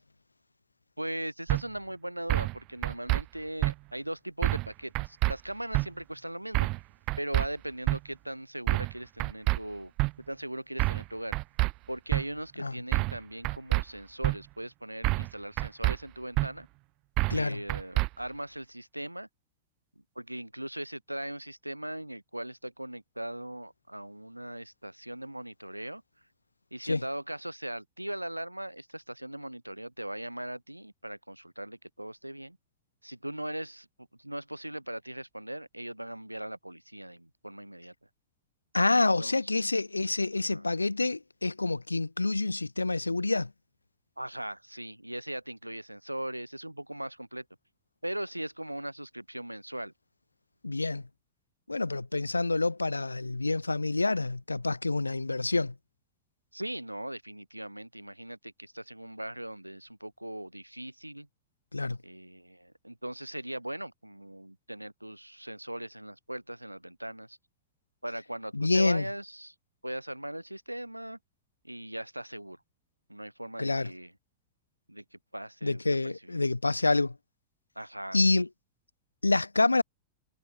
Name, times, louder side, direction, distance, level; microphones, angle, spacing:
voice 1, 1.0-6.7 7.2-9.9 10.3-11.4 11.9-16.7 17.3-19.3 20.2-26.0 26.7-32.6 33.0-33.9 34.2-37.9 39.0-39.7 40.5-40.7 44.2-47.4 48.0-49.9 56.5-61.3 62.0-67.4 68.0-69.5 69.8-71.2 71.6-72.6 73.1-74.1 74.9-76.5 77.8-78.5, right 1 dB, 85° right, 5.6 m, -39 dB
sound 1, 1.5-1.6 2.3-2.5 2.8-3.2 3.6-3.7 4.4-4.7 4.9-5.3 5.7-5.9 6.5-6.8 7.1-7.5 7.9-8.0 8.7-8.9 9.2-9.6 10.0-10.1 10.8-11.1 11.3-11.7 12.1-12.2 12.9-13.2 13.4-13.8 14.2-14.4 15.0-15.3 15.6-16.0 16.4-16.5 17.2-17.4 17.7-18.1, right 24 dB, 40° right, 0.6 m, -26 dB
voice 2, 17.3-17.6 26.8-27.0 38.7-43.5 50.6-51.0 51.7-55.7 61.7-62.0 68.5-69.1 73.6-73.9 75.6-77.1 78.1-78.5 79.2-79.8, left 3 dB, 80° left, 1.6 m, -27 dB
figure-of-eight pair, 90°, 0 cm